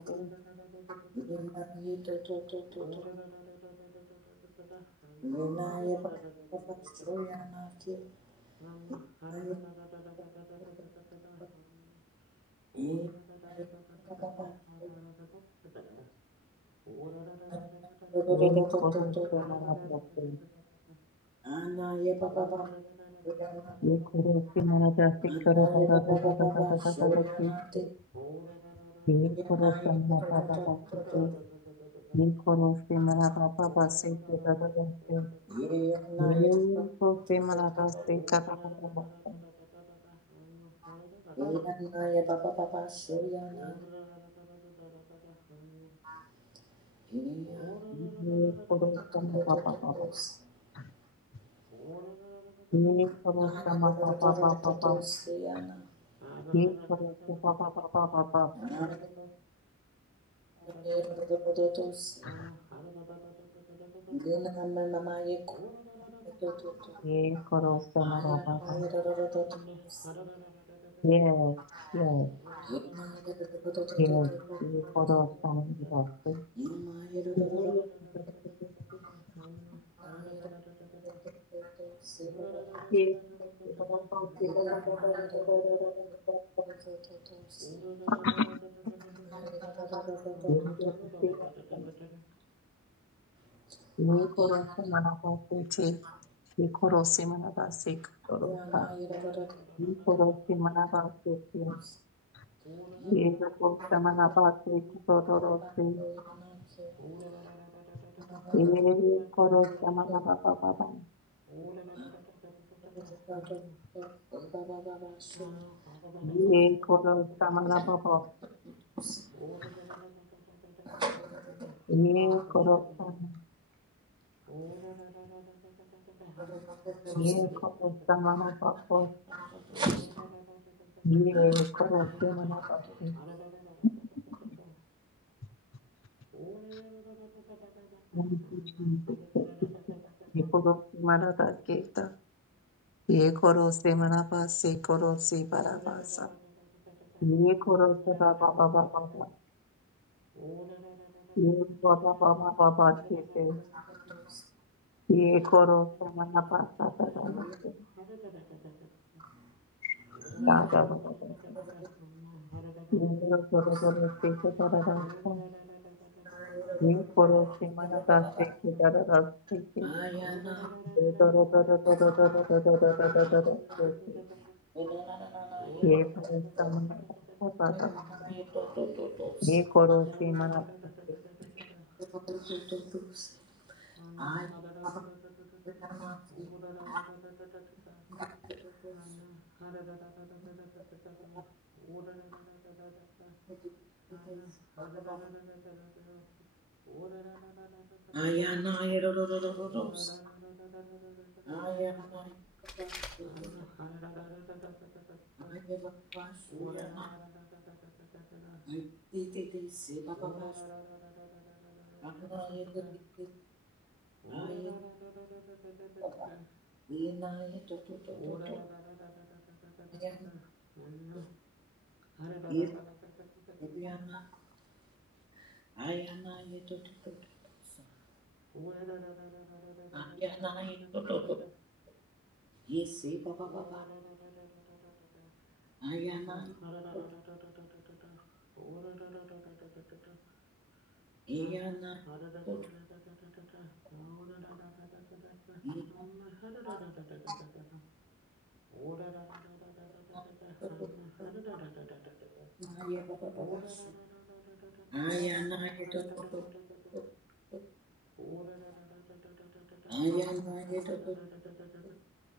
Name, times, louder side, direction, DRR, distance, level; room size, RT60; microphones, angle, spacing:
voice 1, 0.0-1.4 2.7-6.6 7.0-7.1 8.6-12.0 12.7-15.4 15.7-16.1 16.9-18.1 18.8-20.3 20.9-21.0 22.2-24.3 24.8-25.4 28.1-29.4 29.7-30.1 30.4-32.2 33.6-35.7 36.0-36.4 38.0-41.8 43.5-45.9 47.5-50.3 51.7-53.8 56.2-57.7 58.1-59.3 60.5-61.2 62.2-64.5 65.5-67.4 68.5-68.8 69.5-71.1 72.3-73.3 73.8-74.0 74.2-75.5 75.8-76.0 77.3-78.6 79.1-81.2 82.2-86.1 87.6-89.7 90.3-92.2 97.6-98.1 99.1-101.1 102.6-105.0 106.9-109.8 110.2-110.3 111.5-113.7 115.3-116.9 117.5-117.6 119.3-121.2 121.5-123.1 124.4-127.9 128.3-128.4 129.7-131.4 131.8-132.3 133.1-134.8 136.3-140.5 145.5-148.5 148.8-149.2 150.3-151.4 152.1-154.2 155.1-155.9 156.3-156.4 157.1-159.2 160.1-163.4 163.8-163.9 164.9-168.2 168.7-168.8 170.2-171.7 172.0-174.5 175.5-178.3 179.2-179.3 180.1-182.1 183.9-188.0 188.9-191.4 191.7-193.3 194.1-196.2 196.9-198.3 199.6-202.2 203.2-205.5 206.5-208.6 210.1-212.9 214.2-216.5 218.1-220.4 220.7-221.3 222.1-223.9 225.1-225.2 227.9-228.0 228.5-231.5 233.4-235.3 236.1-240.2 240.7-240.8 241.4-245.6 245.9-247.8 248.7-252.5 253.3-257.1 258.2-261.9, right 1 dB, 55° right, 5 dB, 4.1 m, -50 dB
voice 2, 1.3-2.8 5.2-6.0 6.9-8.1 8.5-8.6 9.3-9.5 12.8-13.1 13.5-13.6 14.1-14.5 14.8-14.9 18.1-19.3 21.4-22.6 23.2-23.7 25.3-27.8 29.6-29.9 30.2-31.2 35.5-36.5 36.7-36.8 37.3-37.6 37.9-38.1 40.8-40.9 41.4-43.7 46.0-46.2 46.8-47.7 49.3-50.5 53.4-55.9 58.5-58.9 60.8-62.3 64.1-65.6 66.4-67.0 68.0-69.5 71.7-72.0 72.5-73.3 73.6-74.6 75.0-75.1 76.6-77.7 80.0-80.4 81.5-82.8 84.4-85.4 86.7-87.7 89.1-90.7 93.7-94.9 96.0-96.2 98.4-99.5 101.7-101.9 103.0-103.1 103.8-104.3 105.3-105.7 106.0-107.0 108.2-108.8 109.7-109.8 110.1-110.2 112.0-112.1 113.1-113.6 113.9-115.5 116.4-116.5 117.6-117.9 118.6-119.4 120.9-121.7 122.2-122.4 126.4-126.6 126.8-127.1 128.9-130.0 131.3-131.6 131.9-133.1 153.7-154.4 157.3-157.5 159.3-159.5 160.0-160.6 163.6-164.3 164.6-164.7 165.0-165.1 166.2-167.0 167.4-167.5 167.9-168.5 169.8-170.7 171.9-172.3 172.9-173.4 173.7-173.9 174.7-175.9 176.6-176.8 177.7-179.6 180.3-180.4 182.3-184.5 184.8-184.9 185.9-186.5 186.9-187.0 188.1-189.0 193.5-193.6 194.1-194.4 194.8-195.2 198.1-200.1 201.5-202.3 202.8-203.5 205.5-205.9 206.1-207.1 208.7-208.8 209.1-210.5 212.0-212.6 213.2-213.3 214.3-214.7 216.0-216.3 216.9-218.6 220.0-220.3 222.5-222.7 223.7-224.2 225.4-227.2 227.8-227.9 229.9-231.4 232.7-233.8 235.8-236.5 236.9-237.0 241.3-241.9 242.5-242.6 245.6-246.1 246.7-246.8 251.2-251.3 252.6-253.6 254.9-256.0 256.3-256.4 256.9-257.0 259.9-261.1, right 2 dB, 20° right, 3 dB, 3.2 m, -37 dB
voice 3, 18.3-20.3 23.8-25.1 25.5-27.8 29.1-31.3 32.1-35.3 36.2-39.4 48.2-49.9 52.7-55.0 56.5-56.7 57.0-58.5 67.0-68.8 71.0-71.6 71.9-72.3 74.0-74.3 74.6-76.4 77.4-77.8 78.1-78.2 78.6-78.7 82.9-83.1 83.7-86.4 88.2-88.5 90.5-90.9 91.2-91.5 94.0-96.0 96.6-98.0 98.3-98.9 99.8-101.8 103.1-104.8 105.1-106.0 108.5-111.1 116.2-118.2 121.9-123.3 127.2-127.5 127.8-129.1 131.0-133.1 138.1-139.0 139.3-139.7 140.3-142.1 143.1-146.3 147.2-149.2 151.4-153.6 155.1-157.7 159.8-159.9 160.5-161.1 162.9-165.4 166.8-169.9 171.0-174.2 175.8-177.0 177.4-177.9 178.3-178.4 179.4-180.6, left 4 dB, 65° left, 16 dB, 0.8 m, -27 dB
water spritzer bottle handling water slosh, 202.4-203.9 204.3-204.8 205.0-205.1 205.8-205.9 206.1-206.3 206.6-206.7 207.2-207.3, left 2 dB, ahead, 3.1 m, -48 dB
16.0 x 11.5 x 3.4 m, 0.32 s
head